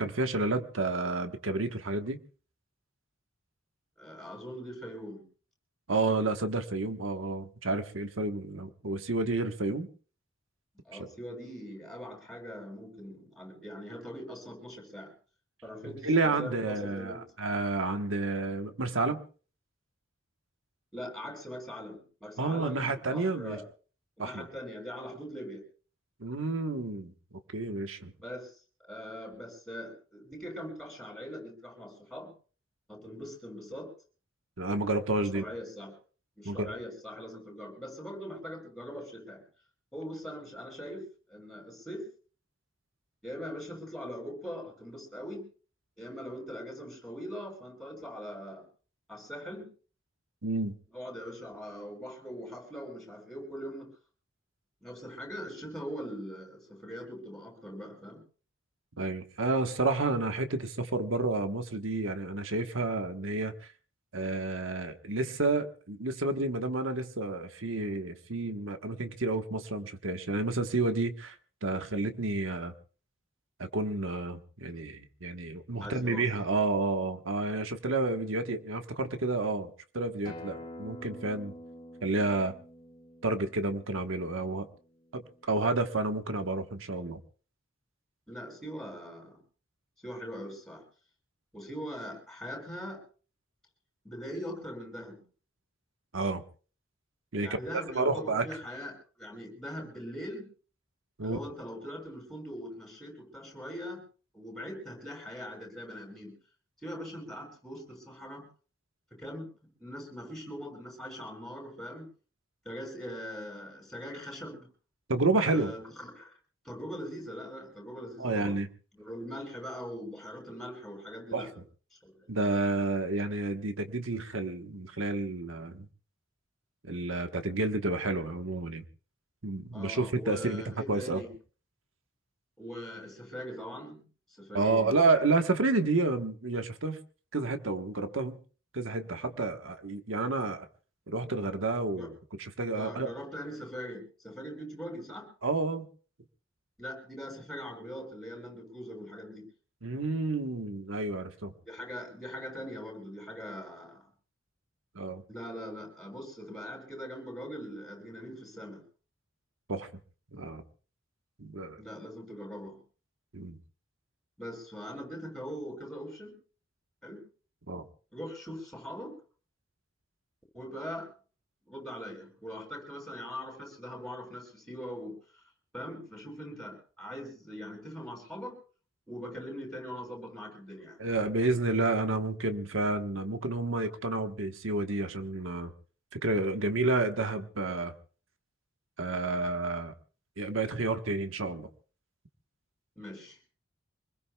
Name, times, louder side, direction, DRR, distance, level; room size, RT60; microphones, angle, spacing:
voice 1, 0.0-2.2 5.9-9.9 11.0-11.1 15.8-19.2 22.4-23.6 24.2-24.5 26.2-27.1 27.5-28.1 34.6-35.4 36.4-36.7 50.4-50.7 59.0-63.5 64.1-71.3 71.6-72.7 73.6-81.5 82.0-82.5 83.2-84.7 85.1-87.2 96.1-96.4 97.3-97.6 97.9-98.4 101.2-101.4 115.1-115.7 118.2-118.7 121.3-121.5 122.3-125.9 126.8-128.8 129.4-130.6 130.9-131.2 134.5-137.0 137.3-138.4 138.7-140.7 141.1-142.1 142.4-143.1 145.4-145.9 149.8-151.5 154.9-155.2 159.7-159.9 160.3-160.6 161.4-161.8 163.3-163.6 167.7-167.8 181.0-185.7 186.1-187.9 189.0-189.9 190.4-191.7, right 3 dB, 90° right, 7 dB, 1.2 m, -30 dB
voice 2, 4.0-5.2 10.8-15.1 15.6-17.2 20.9-23.6 24.2-25.6 28.2-32.3 32.9-33.9 35.2-35.9 36.4-39.4 39.9-42.1 43.2-45.4 46.0-48.6 49.1-49.7 50.9-53.9 54.8-58.2 75.8-76.3 88.3-89.4 90.0-90.8 91.5-93.0 94.0-95.2 97.4-100.5 101.2-104.0 104.3-106.3 106.8-108.4 109.2-109.5 109.8-112.1 112.6-114.7 115.4-116.4 116.6-118.6 119.0-121.6 122.0-122.3 129.7-131.3 132.6-134.0 134.3-135.2 141.9-142.1 142.8-145.3 146.8-149.5 151.6-154.1 155.3-158.8 161.8-162.8 164.4-166.3 167.0-167.2 168.1-169.2 170.5-171.1 171.7-175.4 175.7-178.6 179.1-181.0 193.0-193.4, equal, ahead, -1 dB, 6.5 m, -42 dB
Acoustic guitar, 80.2-85.4, left 1 dB, 25° left, 3.4 m, -48 dB
26.0 x 20.5 x 2.3 m, 0.38 s
head